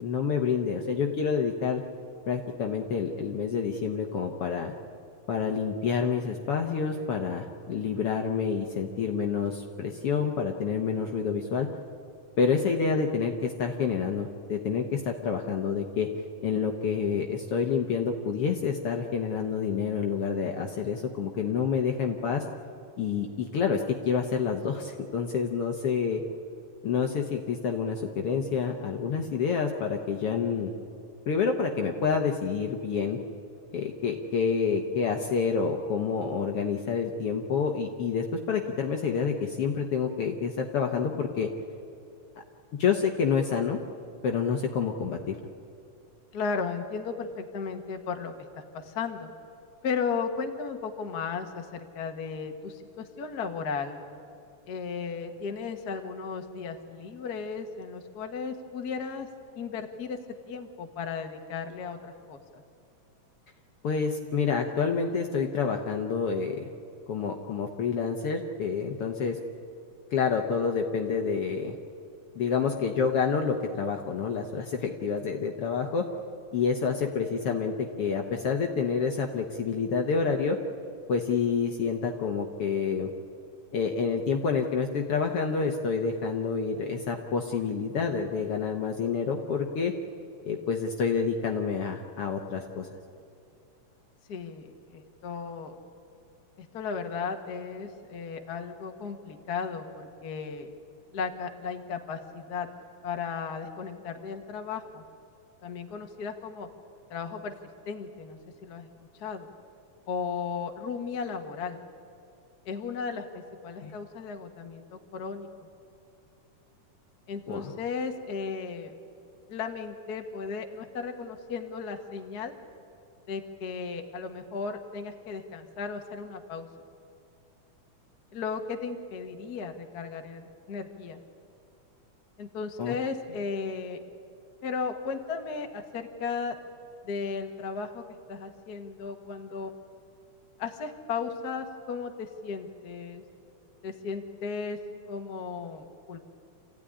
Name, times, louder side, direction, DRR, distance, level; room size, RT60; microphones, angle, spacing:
voice 1, 0.0-1.8 2.3-4.7 5.3-11.7 12.4-16.1 16.4-22.4 23.0-26.2 26.8-30.7 31.3-33.2 33.7-41.5 42.8-43.8 44.2-45.4 63.8-66.7 67.1-69.4 70.1-71.8 72.4-76.1 76.5-80.6 81.1-83.1 83.7-89.9 90.4-92.9 113.8-113.9 117.5-117.7 132.8-133.0, left 6 dB, 60° left, 3 dB, 1.8 m, -28 dB
voice 2, 46.3-49.3 49.8-54.0 54.7-59.3 59.5-60.2 60.5-62.6 94.3-95.7 96.6-100.7 101.1-102.7 103.0-105.0 105.6-106.7 107.1-107.6 107.9-108.9 109.2-109.5 110.1-111.8 112.6-115.5 117.3-118.9 119.5-122.5 123.3-126.7 128.3-131.2 132.4-134.0 134.6-136.6 137.0-138.0 138.3-139.7 140.6-143.2 143.8-144.8 145.1-146.2, left 5 dB, 45° left, 5 dB, 1.5 m, -35 dB
27.0 x 15.5 x 10.0 m, 2.6 s
omnidirectional pair, 3.5 m